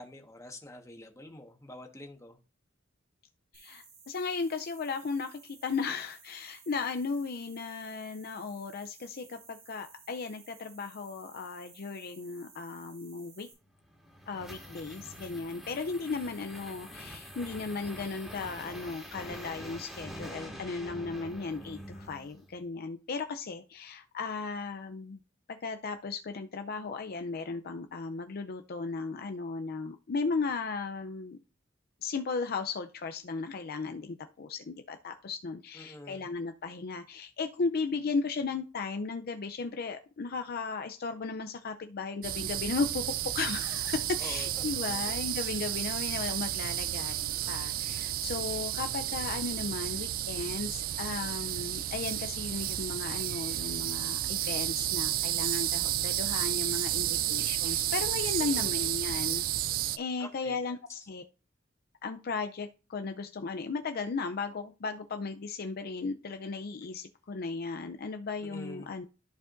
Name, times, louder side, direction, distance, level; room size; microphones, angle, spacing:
voice 1, 0.0-2.4 35.7-36.3 44.2-45.2 47.7-47.8 58.4-58.9 60.2-61.0 68.4-68.9, left 1 dB, 15° left, 1.3 m, -47 dB
voice 2, 3.5-13.5 14.3-25.2 25.5-31.4 32.0-43.0 43.3-59.4 59.9-61.2 62.0-69.1, left 4 dB, 50° left, 0.5 m, -36 dB
sound 1, 3.5-13.5, right 5 dB, 90° right, 4.9 m, -56 dB
sound 2, 13.8-22.6, equal, ahead, 2.1 m, -45 dB
sound 3, 42.2-60.0, right 13 dB, 45° right, 0.3 m, -32 dB
13.5 x 4.7 x 2.5 m
head